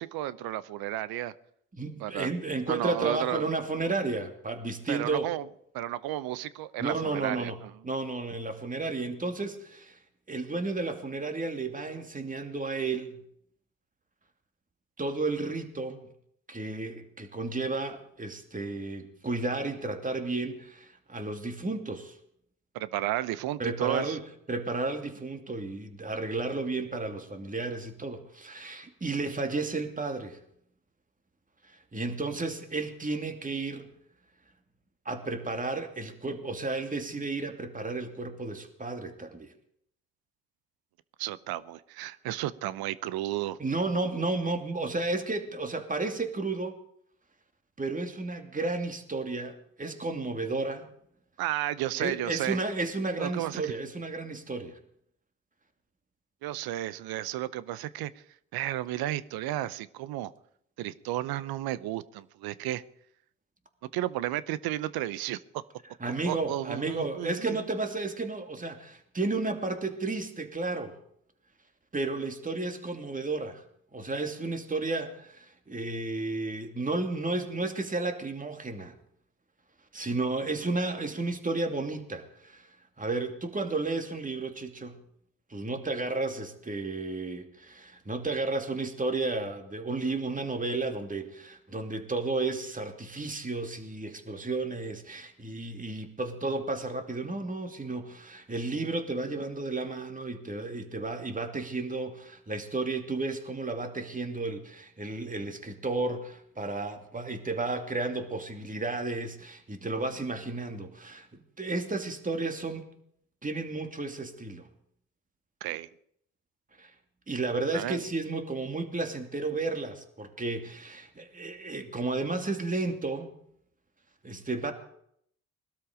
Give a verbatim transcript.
dentro de la funeraria. Para... ¿Encuentra no, no, trabajo no, no, en una funeraria? Vistiendo... Pero no como, pero no como músico en no, la funeraria. No, no, no, no, no, en la funeraria. Entonces, el dueño de la funeraria le va enseñando a él todo el rito que, que conlleva este, cuidar y tratar bien a los difuntos. Preparar al difunto preparar, y todo eso. Preparar al difunto y arreglarlo bien para los familiares y todo. Y le fallece el padre. Y entonces él tiene que ir a preparar el cuerpo, o sea, él decide ir a preparar el cuerpo de su padre también. Eso está muy, eso está muy crudo. No, no, no, no, o sea, es que, o sea, parece crudo, pero es una gran historia, es conmovedora. Ah, yo sé, yo es sé. Una, es una gran no, historia, es una gran historia. Yo sé, eso, eso lo que pasa es que, pero a mí las historias así como tristonas no me gustan, porque es que no quiero ponerme triste viendo televisión. Amigo, amigo, es que no te vas a, es que no, o sea, tiene una parte triste, claro, pero la historia es conmovedora, o sea, es una historia, eh, no, no, es, no es que sea lacrimógena, sino es una, es una historia bonita. A ver, tú cuando lees un libro, Chicho, pues no te agarras, este, no te agarras una historia, de un libro, una novela donde, donde todo es artificios y explosiones y, y todo pasa rápido. No, no, sino el libro te va llevando de la mano y te, y te va, y va tejiendo la historia y tú ves cómo la va tejiendo el, el, el escritor para, y te va creando posibilidades y te lo vas imaginando. Estas historias son, tienen mucho ese estilo. Ok. Y la verdad es que sí es muy, como muy placentero verlas, porque eh, como además es lento, este, va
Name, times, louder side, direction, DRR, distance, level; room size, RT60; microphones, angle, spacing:
voice 1, 0.0-1.3 2.0-2.3 2.7-3.4 4.9-5.5 5.7-7.7 22.7-24.2 41.2-43.6 51.4-52.6 53.2-53.7 56.4-58.1 58.5-60.3 60.8-62.8 63.9-65.4 66.3-67.6 115.6-115.9 117.7-118.0, right 14 dB, 70° right, 17 dB, 0.9 m, -33 dB
voice 2, 1.8-5.3 6.8-10.0 10.3-13.2 15.0-16.0 16.5-22.2 23.6-30.4 31.7-33.9 35.0-39.5 42.3-42.4 43.6-46.8 47.8-50.9 51.9-54.8 66.0-71.0 71.9-73.6 73.9-78.9 79.9-82.7 83.0-85.0 85.5-112.9 113.4-114.7 116.8-116.9 117.3-123.3 124.2-124.7, right 3 dB, 20° right, 6 dB, 2.6 m, -33 dB
21.0 x 12.5 x 5.0 m, 0.69 s
hypercardioid pair, 60°, 38 cm